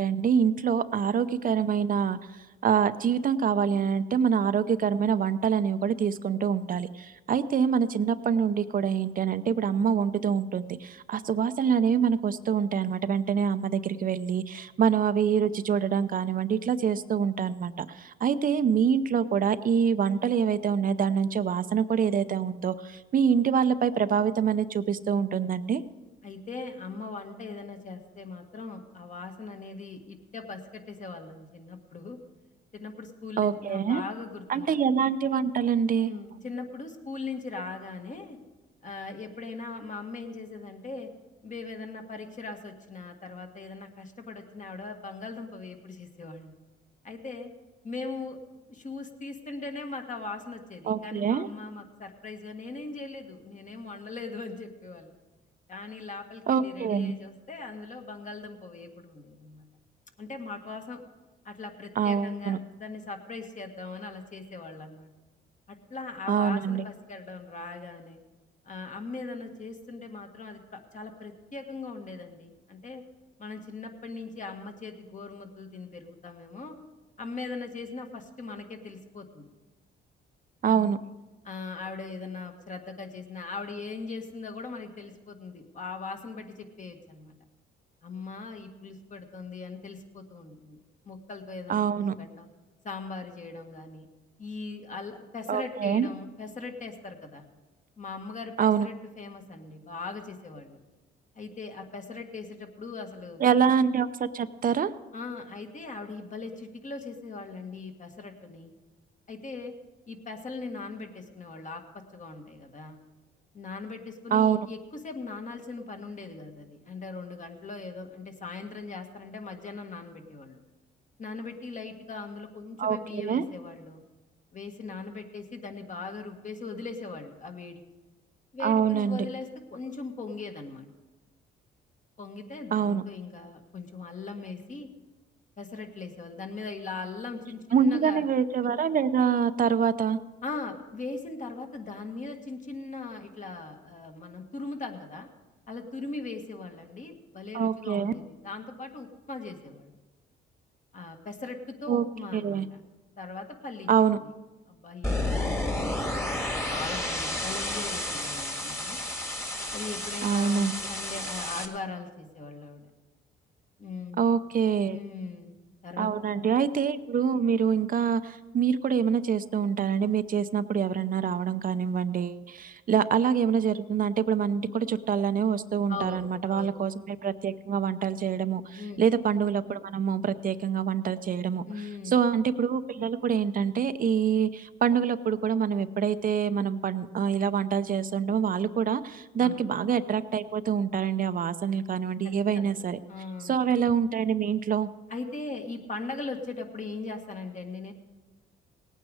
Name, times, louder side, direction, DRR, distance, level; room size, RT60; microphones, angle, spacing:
voice 1, 0.0-2.2 2.6-25.8 33.4-34.0 34.5-36.1 50.9-51.5 56.5-57.1 62.0-62.6 66.3-66.8 80.6-81.0 91.7-92.2 95.5-96.1 98.6-98.9 103.4-104.9 114.3-114.6 122.8-123.4 128.6-129.3 132.7-133.0 137.7-140.2 147.5-148.1 151.9-152.0 152.3-152.7 153.9-154.2 160.2-160.8 164.2-165.0 166.0-181.6 182.1-193.0 193.4-194.9, right 7 dB, 45° right, 13 dB, 0.6 m, -25 dB
voice 2, 26.2-32.2 32.7-34.8 36.0-38.4 38.8-41.1 41.4-46.5 47.0-47.5 47.8-48.4 48.7-55.2 55.7-59.6 60.2-61.0 61.4-65.1 65.7-68.2 68.6-73.0 73.4-76.7 77.2-79.5 80.7-80.9 81.4-87.3 88.0-92.5 92.8-94.1 94.4-97.4 98.0-100.8 101.3-103.4 105.1-108.7 109.3-109.7 110.1-111.8 112.1-113.0 113.5-114.8 115.0-120.6 121.2-124.0 124.5-127.8 128.5-130.9 132.2-134.9 135.6-138.2 140.4-145.3 145.7-149.9 150.9-152.8 153.2-153.9 154.2-154.3 154.7-159.0 159.7-162.9 163.8-164.2 164.9-165.5 165.8-166.5 175.9-176.8 178.7-179.0 181.7-182.1 189.4-189.7 192.5-192.8 193.1-193.5 195.1-197.9, left 3 dB, 40° left, 4 dB, 1.7 m, -40 dB
sound 1, 155.0-161.7, left 1 dB, 15° left, 1.8 m, -31 dB
18.0 x 9.1 x 4.9 m, 1.2 s
cardioid pair, 90°, 20 cm